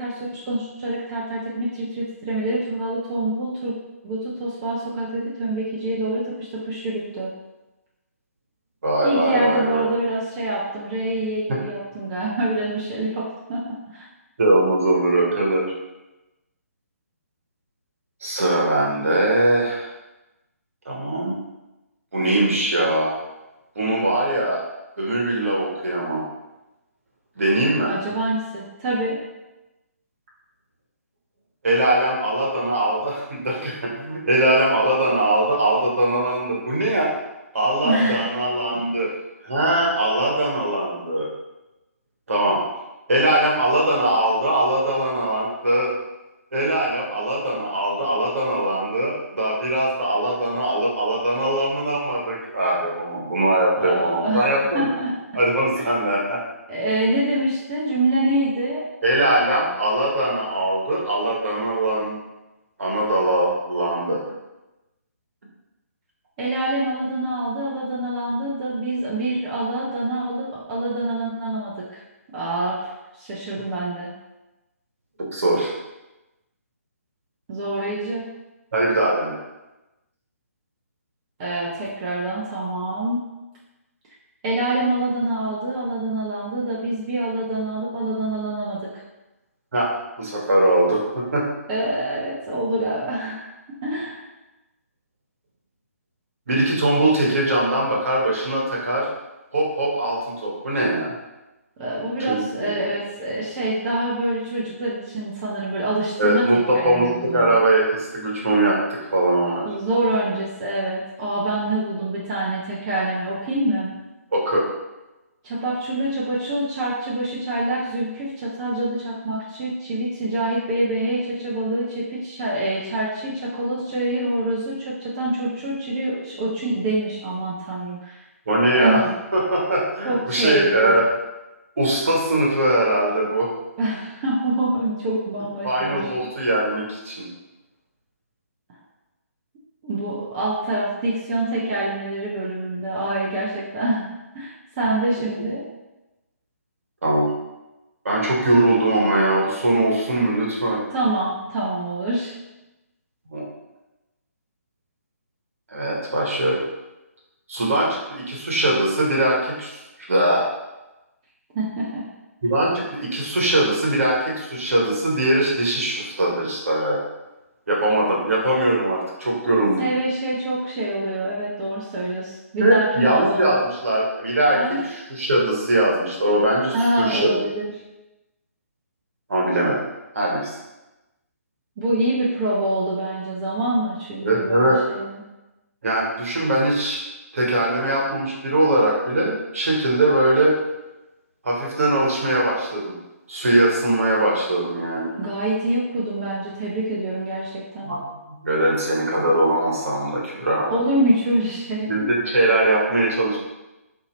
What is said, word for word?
Ters konuşarak ter ter tepinip tir tir titremeleri Turhal'lı Tombul Turgut'u Tosbağ sokaktaki tömbekiciye doğru tıpış tıpış yürüttü. Vay İyi ki vay yerde bu vay vay. arada biraz şey yaptım. R, Y gibi yaptım galiba. Biraz bir şey yaptım. Ya olmaz olur o kadar. Sıra bende. Tamam. Bu neymiş ya? Bunu var ya ömür billah okuyamam. Deneyeyim mi? Acaba hangisi? Tabii. El alem aladanı aldı. El alem aladanı aldı. Aldadanalandı. Bu ne ya? Aladanalandı. Ha, aladanalandı. Tamam. El alem aladanı aldı. Aladanalandı. El alem aladanı aldı. Aladanalandı. Da biraz da aladanı alıp aladanalanmadık. Hadi bunu hayatta yapamam. Ben yaptım. Hadi bana sen ver. Ee, ne demiştin? Cümle neydi? El alem aladanı aldı. Aladanalan. Anadalalandı. El alem aladanı aldı. Aladanalandı da biz bir aladana alıp aladanalanamadık. Aa, şaşırdım ben de. Çok zor. Zorlayıcı. Hadi bir daha dene. Ee, tekrardan tamam. El alem aladanı aldı, aladanalandı da biz bir aladanı alıp aladanalanamadık. Ha, bu sefer oldu. ee, evet, oldu galiba. Bir iki tombul tekir camdan bakar, başına takar, hop hop altın top. Bu ne ya? Ee, bu biraz evet, şey, daha böyle çocuklar için sanırım böyle alıştırma. Evet, mutlaka mutlaka arabaya kıstık, üç mum yaptık falan. Zor öncesi, evet. Aa, ben ne buldum, bir tane tekerleme okuyayım mı? Oku. Çapakçılı çapaçul, çarkçı başı çaylak zülküf, çatalcalı çakmakçı, çivit, cahit bey bey, çaça balığı, çepiç, çerçi, çakolos, çayı, horozu, çöp çatan, çöpçur, çiri, oçun demiş, aman tanrım. O ne ya? Bu şey ya, usta sınıfı herhalde bu. Çok bambaşka. Final boss'u yenmek için. Bu alt taraf diksiyon tekerlemeleri bölümünde. Ay gerçekten. Sen de şimdi. Tamam. Ben çok yoruldum ama ya. Bu son olsun mu lütfen? Tamam. Tamam olur. Evet başlıyorum. Sudan çıktı iki su şarısı bir erkek Sudan çıktı iki su şarısı bir erkek su şarısı diğeri dişi ustadır işte. Yapamadım. Yapamıyorum artık. Çok yoruldum. Evet şey çok şey oluyor. Evet doğru söylüyorsun. Bir evet, dahaki yanlış yazmışlar. Bir erkek su şarısı yazmışlar. O bence su şarısı. Ama bilemedim. Her neyse. Bu iyi bir prova oldu bence zamanla çünkü. Evet, evet. Şey... Yani düşün ben hiç tekerleme yapmamış biri olarak bile bir şekilde böyle hafiften alışmaya başladım. Suya ısınmaya başladım yani. Gayet iyi okudum bence. Tebrik ediyorum gerçekten. Görelim senin kadar olamazsam da Kübra. Olur mu hiç öyle şey? Biz de şeyler yapmaya çalıştık.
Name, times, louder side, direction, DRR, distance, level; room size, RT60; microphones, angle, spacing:
voice 1, 0.0-3.7 4.0-7.3 9.0-14.1 27.9-29.2 37.8-38.2 38.7-38.9 53.8-55.1 55.8-55.9 56.7-58.8 66.4-72.0 72.3-72.9 73.2-74.1 77.5-78.2 81.4-83.2 84.4-88.8 91.7-93.4 93.8-94.2 101.8-107.6 109.6-113.9 115.4-128.2 128.6-129.1 130.0-131.0 133.8-136.3 139.8-144.1 144.3-145.6 150.9-152.3 161.5-162.0 169.8-173.6 174.5-174.8 176.7-177.7 181.8-185.2 195.2-197.9 200.7-202.1, right 1 dB, 30° right, -6 dB, 0.6 m, -25 dB
voice 2, 8.8-9.9 14.4-15.7 18.2-19.9 20.8-21.4 22.1-23.1 23.7-24.6 25.0-26.2 27.4-27.9 31.6-37.1 37.5-39.1 39.4-41.3 42.3-42.6 43.1-45.9 46.5-54.9 55.3-56.4 59.0-62.2 62.8-64.2 75.3-75.7 78.7-79.3 89.7-89.9 90.2-91.5 96.5-99.1 99.5-101.1 102.6-103.0 106.2-107.1 107.3-109.6 114.3-114.6 128.5-129.0 129.3-131.0 131.8-133.5 135.6-137.3 147.0-147.3 148.0-150.8 153.3-153.4 155.7-156.6 157.5-159.8 160.1-160.4 162.4-167.0 167.7-169.8 172.6-174.6 174.9-177.3 179.3-179.8 180.1-180.5 184.2-184.8 185.8-187.0 187.3-190.5 191.4-192.9 193.3-195.1 197.8-198.0 198.4-200.7 201.9-203.4, right 1 dB, 60° right, -3 dB, 1.2 m, -21 dB
2.8 x 2.7 x 4.0 m, 1.0 s
figure-of-eight pair, 140°, 8 cm